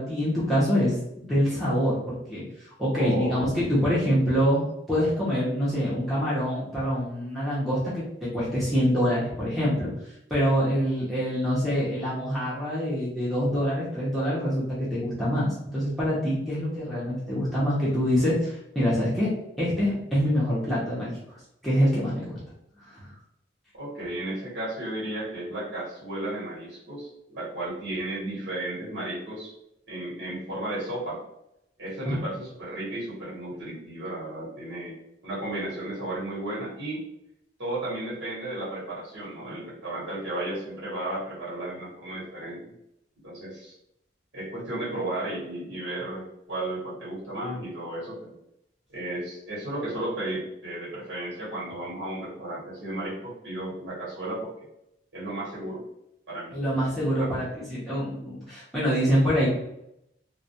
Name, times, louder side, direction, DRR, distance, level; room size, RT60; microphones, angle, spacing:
voice 1, 0.0-9.9 10.3-19.3 19.6-21.4 21.6-22.4 22.9-23.1 32.1-32.2 56.5-59.5, equal, ahead, -10 dB, 0.6 m, -25 dB
voice 2, 2.9-3.5 23.7-29.5 29.9-31.2 31.8-34.9 35.2-37.0 37.6-42.6 43.2-43.7 44.3-48.3 48.9-54.5 55.1-55.8 56.3-56.6 57.2-57.3, right 1 dB, 75° right, -7 dB, 1.1 m, -34 dB
2.3 x 2.0 x 2.7 m, 0.80 s
head